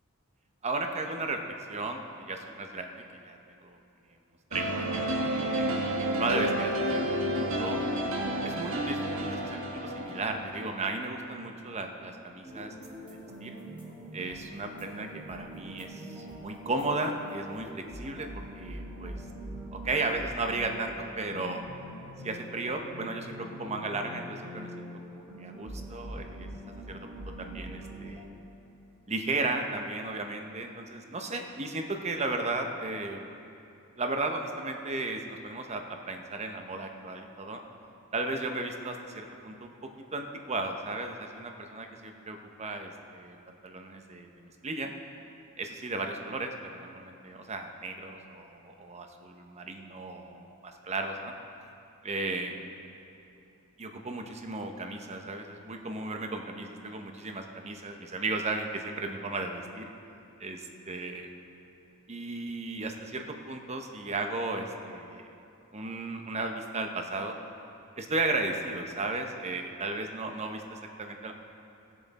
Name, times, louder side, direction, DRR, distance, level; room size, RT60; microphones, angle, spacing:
voice 1, 0.6-3.8 4.5-7.8 8.4-12.7 13.0-13.6 14.1-19.2 19.7-21.6 22.2-26.5 26.9-27.1 27.4-28.3 29.1-33.2 34.0-37.6 38.1-39.7 40.1-44.9 45.6-51.3 52.0-52.6 53.8-59.9 60.4-61.3 62.1-65.2 65.7-67.4 68.0-71.3, right 2 dB, 30° right, 4 dB, 0.8 m, -35 dB
sound 1, 4.5-10.7, right 1 dB, 65° right, 1.3 m, -30 dB
sound 2, 12.4-28.2, right 1 dB, 5° right, 2.1 m, -43 dB
18.0 x 7.1 x 4.1 m, 2.7 s
head